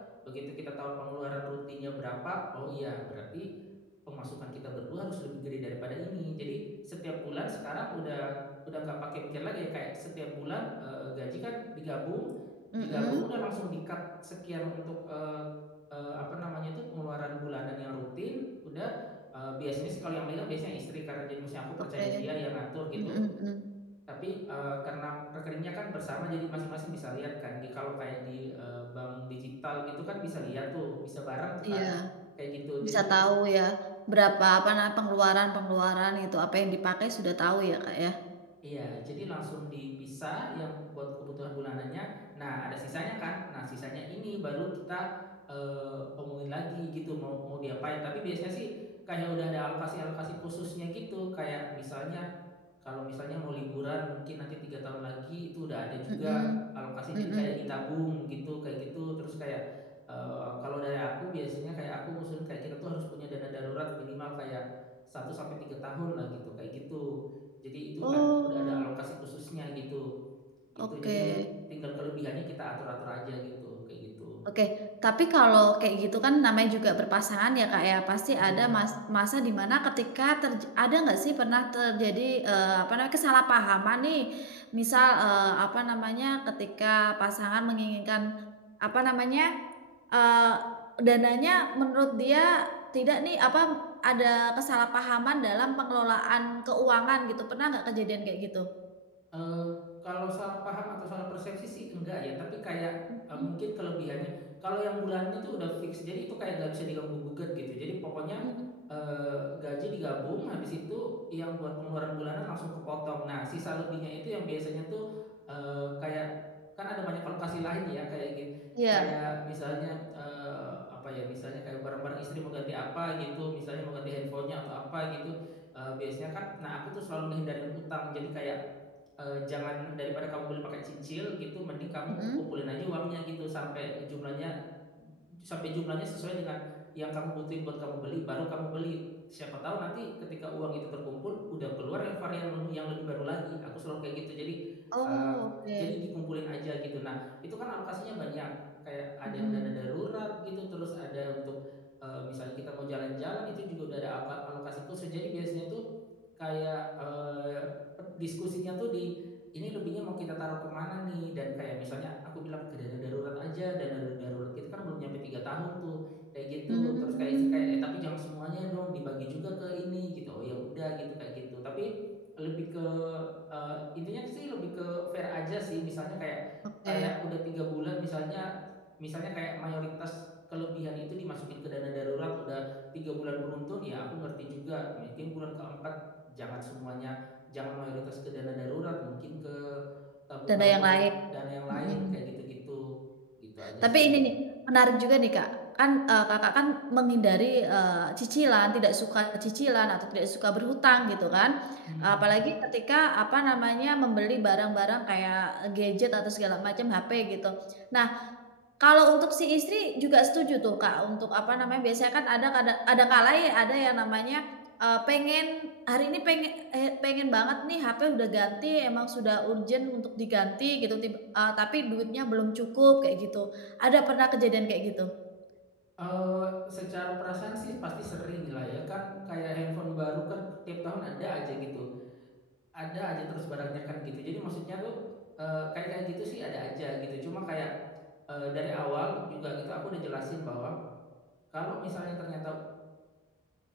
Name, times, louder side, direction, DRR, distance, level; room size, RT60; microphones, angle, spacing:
voice 1, 0.2-3.5 4.1-6.6 6.9-8.4 8.7-12.3 12.8-15.4 15.9-19.0 19.3-23.2 24.1-31.9 32.4-33.1 38.6-45.1 45.5-48.7 49.1-52.3 52.8-59.8 60.1-64.6 65.1-67.2 67.6-70.1 70.7-71.4 71.7-74.4 78.4-78.7 99.3-99.7 100.0-102.3 102.6-103.0 103.3-108.4 108.9-116.3 116.8-118.5 118.9-125.4 125.7-128.6 129.2-134.7 134.9-136.6 136.9-139.0 139.3-144.6 145.0-145.4 145.7-148.5 148.9-151.6 152.0-155.8 156.4-157.7 158.0-159.1 159.5-166.0 166.3-171.9 172.4-176.4 176.9-178.6 179.0-185.9 186.3-187.2 187.5-189.8 190.3-190.9 191.3-193.0 193.4-194.1 201.9-202.2 226.0-231.9 232.7-235.0 235.4-237.7 238.3-240.8 241.5-242.6, equal, ahead, -7 dB, 3.6 m, -38 dB
voice 2, 12.7-13.2 22.0-22.2 23.0-23.7 31.7-32.1 32.8-33.8 34.1-38.2 56.1-56.6 57.1-57.6 68.0-68.9 70.8-71.5 74.5-74.8 75.0-88.3 88.8-89.6 90.1-90.6 91.0-98.7 103.1-103.5 108.4-108.6 118.8-119.1 132.1-132.4 144.9-145.9 149.3-149.8 166.7-167.9 176.8-177.1 190.5-191.1 191.7-192.2 193.8-194.3 194.7-195.5 195.8-201.6 202.0-207.6 207.9-208.3 208.8-214.5 214.8-225.1, right 4 dB, 45° right, 10 dB, 0.7 m, -26 dB
19.0 x 8.8 x 3.4 m, 1.3 s
head